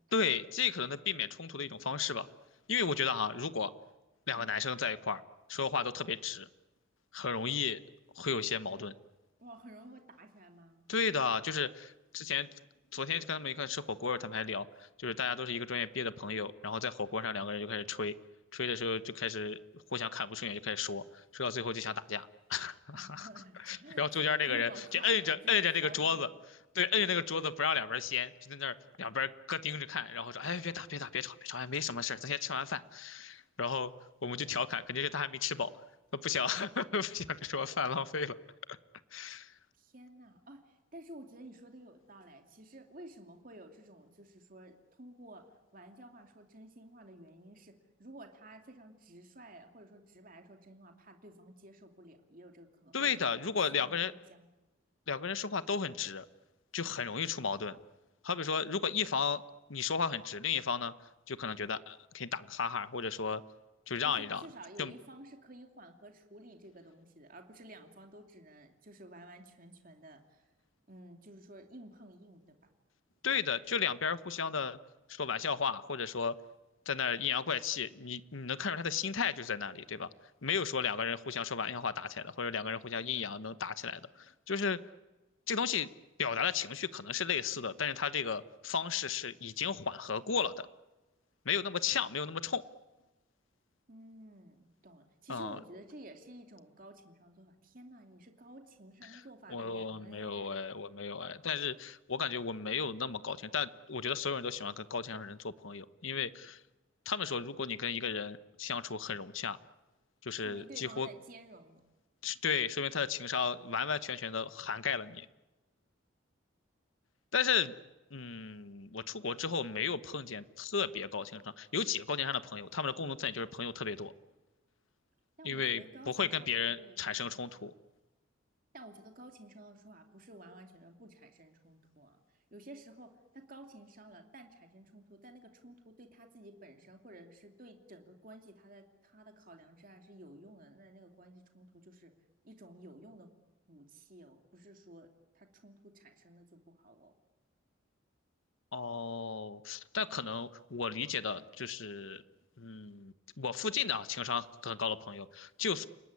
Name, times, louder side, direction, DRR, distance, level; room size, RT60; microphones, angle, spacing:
voice 1, 0.1-2.3 2.7-3.7 4.3-5.2 5.5-6.5 7.1-7.8 8.2-8.9 10.9-12.5 12.9-18.1 18.5-23.3 23.6-26.3 26.7-33.9 34.2-35.7 36.1-38.3 39.1-39.5 52.9-54.1 55.1-56.3 56.7-57.8 58.2-59.4 59.7-60.9 61.3-63.4 63.9-64.4 64.8-64.9 73.2-74.8 75.1-76.3 76.9-80.1 80.4-84.8 85.5-85.9 86.2-90.7 91.4-92.6 95.3-95.6 99.1-99.2 99.5-106.6 107.1-109.6 110.2-111.1 112.2-115.3 117.3-117.7 118.1-124.1 125.4-127.7 148.7-152.2 152.6-155.9, left 6 dB, 80° left, 14 dB, 1.0 m, -34 dB
voice 2, 4.3-4.7 9.4-10.8 22.9-26.2 39.8-53.1 53.4-54.5 64.0-70.4 70.9-72.7 93.9-100.6 110.4-111.8 125.4-127.4 128.7-142.1 142.4-143.3 143.7-145.1 145.3-147.2, right 1 dB, 45° right, 4 dB, 2.7 m, -53 dB
30.0 x 19.0 x 9.7 m, 1.1 s
head